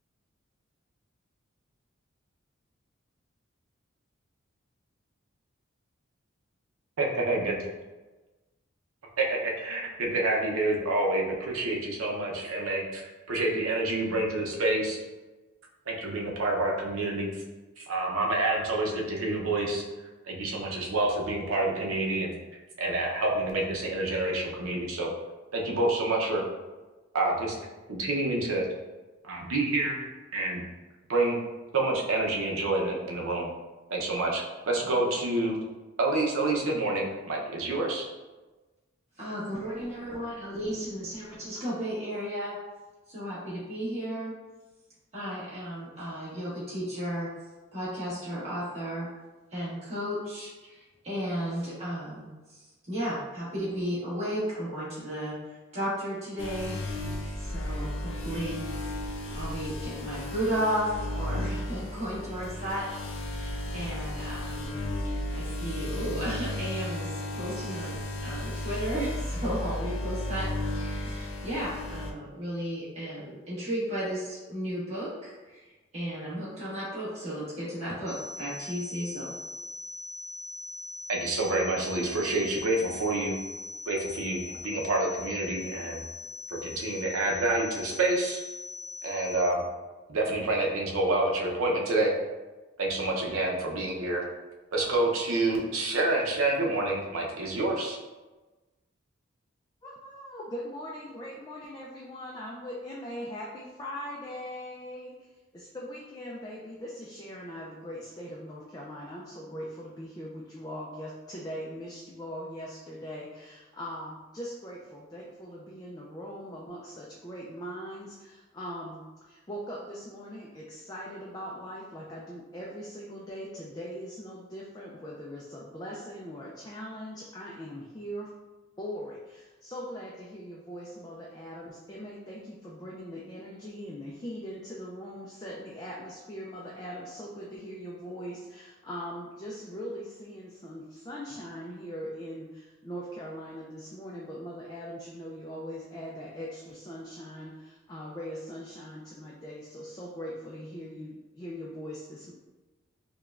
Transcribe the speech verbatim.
Good to have you here as always. Appreciate you so much, M A. Appreciate the energy you bring to the space. Thanks for being a part of our community. Um, Mama Adams, always good to hear your voice. Thank you so much as well for being part of the community and and uh, helping to make this an intergenerational community. So thank you both so much for uh, just continuing to uh, be here and bring so much energy and joy in the, in the room. Thanks so much. Let's go to Elise. Elise, good morning. Mike is yours. Uh, good morning, everyone. Elise in the San Francisco Bay Area. So happy to be here. I am a yoga teacher, podcaster, author, and coach. And um, yeah, happy to be awake. I'm going to the doctor today. So hopefully I'll be getting my food off or going towards that. And um, I see A M is posting on, on Twitter, so I'll repost that. Yeah, um, really am intrigued by this new book, and I'm hooked on that book, so let's get to that book. Back to you, Cecil. Thank you so very much, Elise. Appreciate you. Grateful for you. Grateful for you being a part of the community and for continuing to add value to the space. And uh, definitely praying that things go well with your appointment today. Thanks so much again for being here. Let's go to Sharon. Sharon, good morning. Mike is yours. Oh, good morning. Great morning, everyone. I'm with M A. Happy Friday. It's the weekend, baby. This is Sharon out of the great state of North Carolina. I'm so grateful to be here with you all yes today. Missed you all yesterday. Um, just grateful, thankful to be in the room amongst such great minds. Um, woke up this morning excited about life like I do every single day. Today is no different, whether it's a blessing or a challenge. I am here for it. So glad to hear your voice, Mother Adams. M A, thank you for bringing the energy and the heat into the room, setting the atmosphere, Mother Adams. So good to hear your voice. Um, just really seeing some sunshine here in North Carolina this morning. But Mother Adams, you know, you always add that extra sunshine, uh, ray of sunshine to my day. So, so grateful to hear you, hear your voice this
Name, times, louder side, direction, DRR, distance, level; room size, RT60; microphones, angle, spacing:
voice 1, 7.0-7.6 9.2-9.3 9.6-15.0 15.9-17.4 17.8-19.8 20.2-22.3 22.8-25.1 25.5-26.4 27.1-27.6 27.9-28.7 29.2-30.1 30.3-30.6 31.1-31.4 31.7-33.5 33.9-35.6 36.0-38.1 81.1-83.3 83.9-86.0 86.5-88.4 89.0-89.7 90.1-92.1 92.8-94.3 94.7-98.0, right 2 dB, 90° right, -1 dB, 0.7 m, -28 dB
voice 2, 39.2-42.6 43.1-44.3 45.1-47.3 47.7-49.1 49.5-55.4 55.7-56.8 57.4-58.9 59.2-64.7 65.0-67.9 68.2-75.6 75.9-79.3, equal, 30° right, -9 dB, 1.4 m, -34 dB
sound 1, 56.4-72.1, left 1 dB, 70° left, 0.5 m, -34 dB
sound 2, 78.1-89.5, left 3 dB, ahead, 0.9 m, -41 dB
voice 3, 99.8-128.3 128.8-152.3, equal, 20° left, -4 dB, 0.3 m, -41 dB
4.9 x 2.2 x 2.4 m, 1.2 s
head